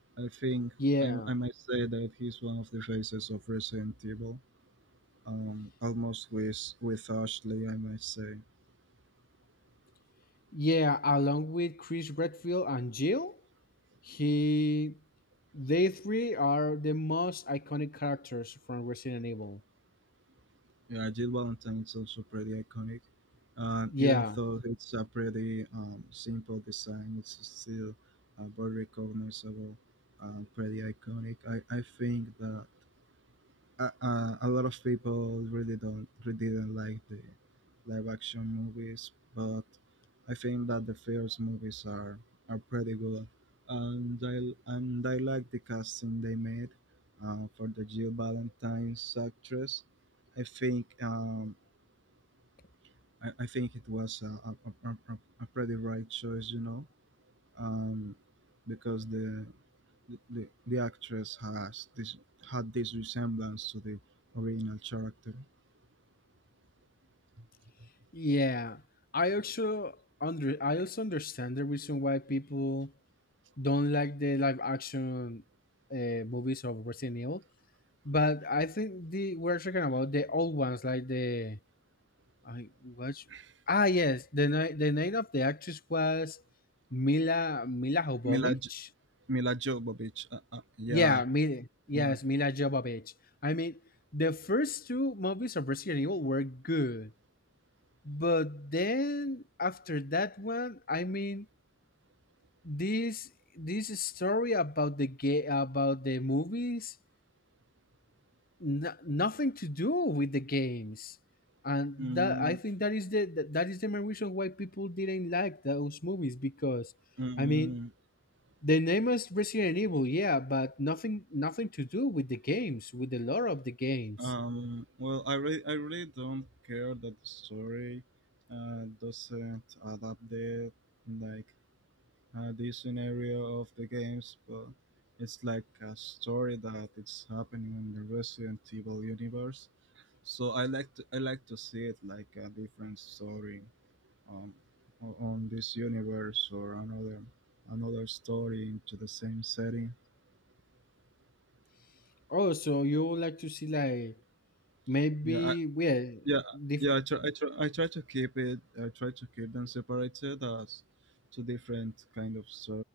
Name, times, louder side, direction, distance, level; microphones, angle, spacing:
voice 1, 0.2-0.7 1.0-4.4 5.3-8.4 20.9-23.0 23.6-27.9 28.4-29.8 30.2-32.7 33.8-37.3 37.9-39.1 39.3-39.6 40.3-42.2 42.5-43.3 43.7-46.7 47.2-49.8 50.4-51.5 53.2-55.2 55.5-56.9 57.6-58.1 58.7-59.5 60.1-64.0 64.3-65.4 83.3-83.5 88.2-88.7 89.3-91.2 91.9-92.2 112.0-112.6 117.2-117.9 124.2-128.0 128.5-130.7 131.1-131.4 132.3-134.7 135.2-139.7 140.3-143.7 144.3-144.5 145.0-147.3 147.7-149.9 155.2-155.6 156.2-160.8 161.3-162.8, right 1 dB, 70° right, 4.8 m, -36 dB
voice 2, 0.8-1.3 10.5-13.4 14.0-15.0 15.5-19.6 23.9-24.4 68.1-68.8 69.1-72.9 73.6-75.4 75.9-77.4 78.0-81.6 82.4-83.2 83.7-86.4 86.9-88.8 90.9-93.1 93.4-93.8 94.1-97.1 98.0-101.5 102.6-103.3 103.5-106.9 108.6-111.1 111.6-116.9 117.4-117.7 118.6-124.3 152.3-154.1 154.9-156.2 156.5-156.8, left 2 dB, 50° left, 4.8 m, -31 dB
head